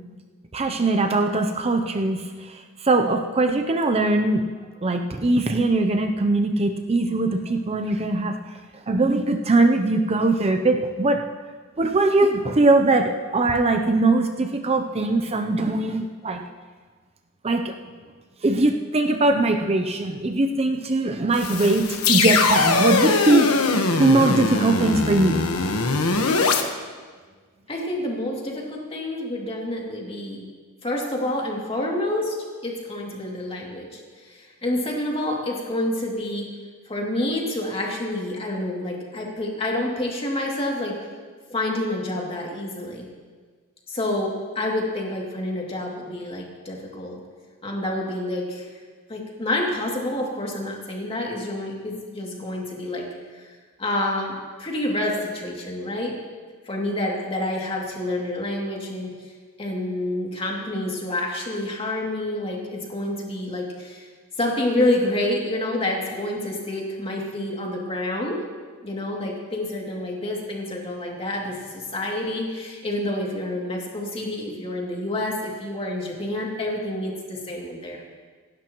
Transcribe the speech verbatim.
passionate about those cultures. So of course you're gonna learn like easy and you're gonna communicate easy with the people and you're gonna have a really good time if you go there. But what what will you feel that are like the most difficult things on doing like like if you think about migration, if you think to migrate to Japan, what would be the most difficult things for you? I think the most difficult things would definitely be, first of all and foremost, it's going to be the language. And second of all, it's going to be for me to actually, I don't know, like I pic- I don't picture myself like finding a job that easily. So I would think like finding a job would be like difficult. Um, that would be like like not impossible. Of course, I'm not saying that. It's just it's just going to be like um pretty rough situation, right? For me that that I have to learn the language and and companies to actually hire me. Like it's going to be like something really great, you know, that's going to stick my feet on the ground. You know, like things are done like this, things are done like that. This is society. Even though if you're in Mexico City, if you're in the U S, if you are in Japan, everything means the same in there.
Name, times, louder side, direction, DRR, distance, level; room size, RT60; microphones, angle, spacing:
voice 1, 0.5-4.5 4.8-8.4 8.9-11.3 11.8-16.4 17.4-17.7 18.4-25.5, right 2 dB, 30° right, 6 dB, 0.6 m, -21 dB
sound 1, 21.3-26.6, left 4 dB, 80° left, 1.3 m, -21 dB
voice 2, 27.7-30.4 30.8-32.4 32.6-36.5 36.9-41.0 41.5-43.0 43.9-47.2 47.6-48.7 49.1-53.1 53.3-53.4 53.8-56.2 56.7-59.1 59.6-64.1 64.4-68.4 68.8-78.2, left 1 dB, 25° left, -2 dB, 2.6 m, -28 dB
27.5 x 12.0 x 3.1 m, 1.5 s
head